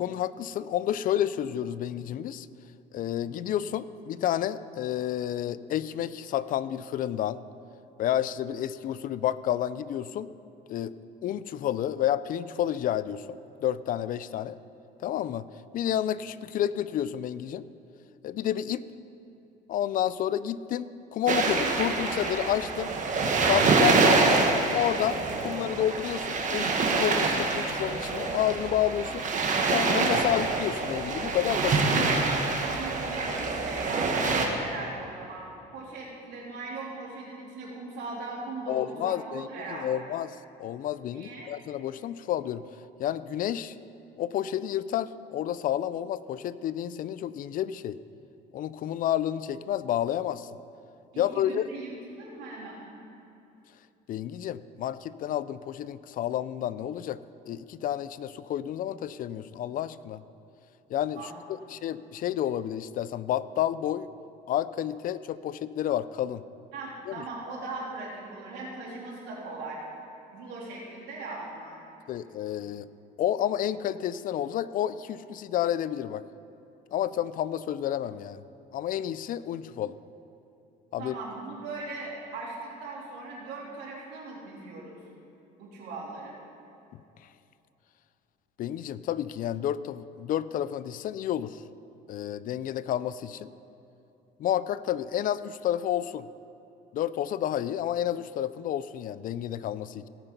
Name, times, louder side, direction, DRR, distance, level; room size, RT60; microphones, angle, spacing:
voice 1, 0.0-2.5 2.9-7.4 8.0-10.3 10.7-10.9 11.2-14.6 15.0-15.5 15.7-17.7 18.2-18.8 19.7-22.9 23.4-24.4 24.7-29.2 29.7-31.8 38.7-42.6 43.0-43.8 44.2-48.0 48.5-50.5 51.2-51.7 54.1-57.2 57.5-60.2 60.9-61.3 61.7-64.1 64.5-66.4 67.1-67.2 72.1-72.9 73.2-76.3 76.9-78.4 78.7-79.9 80.9-81.1 88.6-91.6 92.1-93.5 94.4-96.3 96.9-100.1, left 11 dB, 55° left, 16 dB, 0.4 m, -30 dB
sound 1, 21.3-34.5, right 3 dB, 50° right, 1.4 m, -26 dB
voice 2, 32.6-40.0 41.1-41.5 51.1-52.9 61.1-61.4 66.7-69.8 70.3-71.8 81.0-84.9 85.6-86.4, right 3 dB, 90° right, -4 dB, 3.1 m, -39 dB
17.5 x 6.0 x 5.2 m, 2.8 s
cardioid pair, 110°, 17 cm